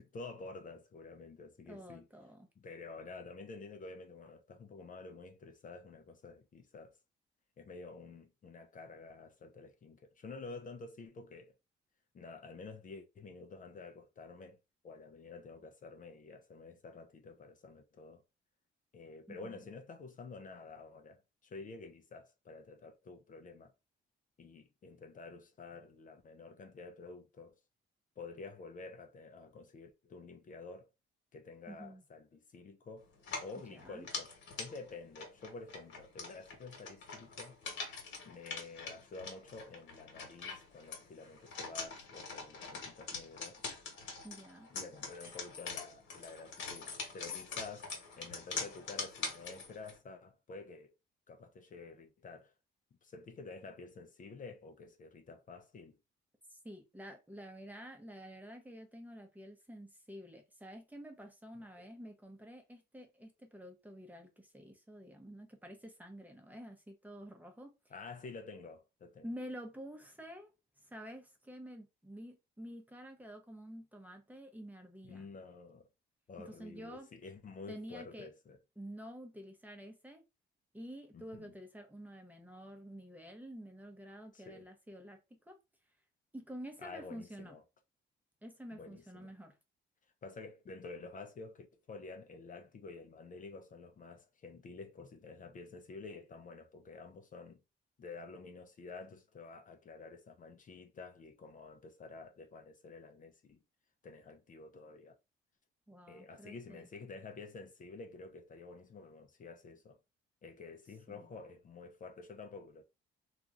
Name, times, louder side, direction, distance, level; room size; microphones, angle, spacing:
voice 1, 0.0-2.1 2.6-7.0 7.6-11.5 12.1-14.6 14.8-18.2 18.9-23.7 24.4-27.6 28.2-30.9 31.3-33.1 33.4-37.6 38.2-43.6 44.7-50.9 51.3-52.5 53.0-56.0 67.9-69.3 75.0-75.9 76.3-78.6 81.1-81.5 84.3-84.7 86.8-87.6 88.7-89.3 90.2-97.6 98.0-103.6 104.0-105.2 106.1-110.0 110.4-112.8, left 3 dB, 40° left, 0.6 m, -50 dB
voice 2, 1.7-2.5 19.3-19.7 31.7-32.0 33.7-34.1 44.2-44.7 56.5-67.9 69.2-70.5 70.8-75.3 76.4-77.1 77.7-78.3 78.8-80.2 80.7-85.6 86.3-87.5 88.4-89.6 105.9-106.9 111.1-111.3, equal, 10° right, 0.8 m, -49 dB
sound 1, 33.2-50.0, left 4 dB, 65° left, 1.2 m, -44 dB
2.9 x 2.4 x 2.5 m
cardioid pair, 90°, 20 cm